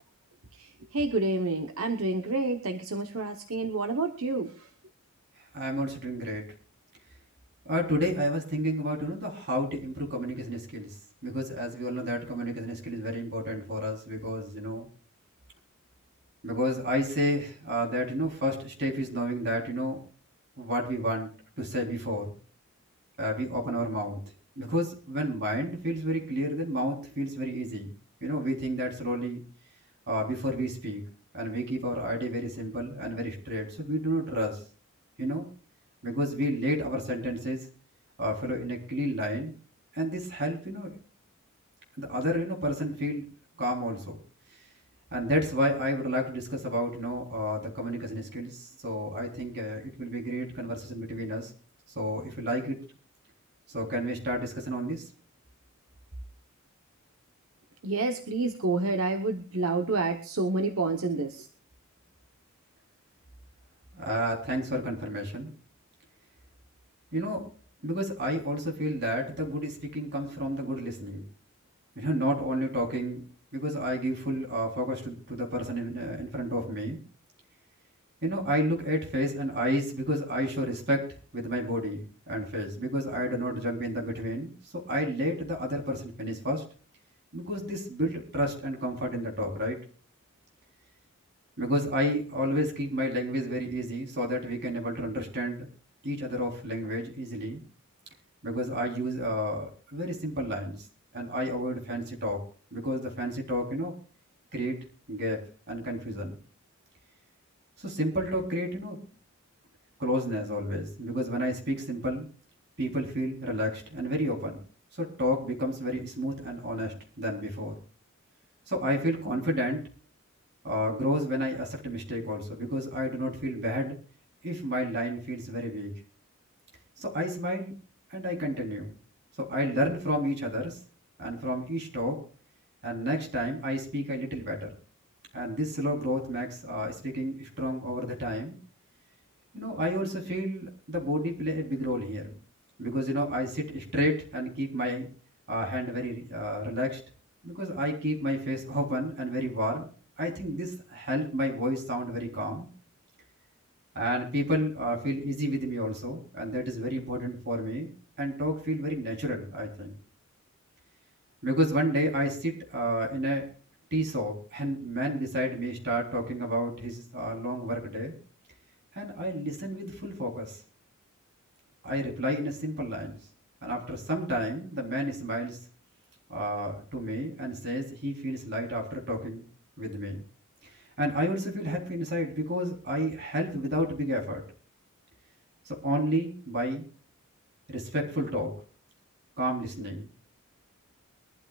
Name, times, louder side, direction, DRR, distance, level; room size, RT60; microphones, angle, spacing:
voice 1, 0.6-4.5 57.8-61.5, right 3 dB, 75° right, 6 dB, 1.0 m, -29 dB
voice 2, 5.5-6.4 7.7-11.0 11.2-14.9 16.4-20.0 20.6-21.3 21.6-22.3 23.2-24.2 24.6-27.9 28.2-29.4 30.1-31.0 31.3-34.6 35.2-35.5 36.0-37.7 38.2-39.5 39.9-41.0 42.0-43.2 43.6-44.2 45.1-51.5 52.0-52.8 53.7-55.0 63.9-65.5 67.1-67.4 67.8-71.2 72.0-73.2 73.5-77.0 78.2-81.0 81.3-84.5 84.9-86.6 87.3-89.8 91.6-95.7 96.0-97.6 98.4-100.8 101.1-102.4 102.7-103.9 104.5-104.8 105.1-105.4 105.7-106.4 107.8-109.0 110.0-112.3 112.8-114.6 115.0-117.7 118.7-119.8 120.6-124.0 124.4-125.9 127.0-127.7 128.1-128.9 129.5-130.8 131.2-132.2 132.8-134.7 135.3-138.6 139.5-142.4 142.8-145.1 145.5-147.0 147.4-149.9 150.2-152.7 154.0-157.9 158.2-159.9 161.4-163.5 163.9-168.2 168.9-170.6 171.8-173.2 173.6-175.6 176.3-179.4 179.8-180.2 180.6-180.7 181.0-184.4 185.7-186.9 187.7-188.5 189.4-190.1, equal, 50° right, 1 dB, 3.7 m, -30 dB
23.0 x 12.5 x 2.4 m, 0.38 s
head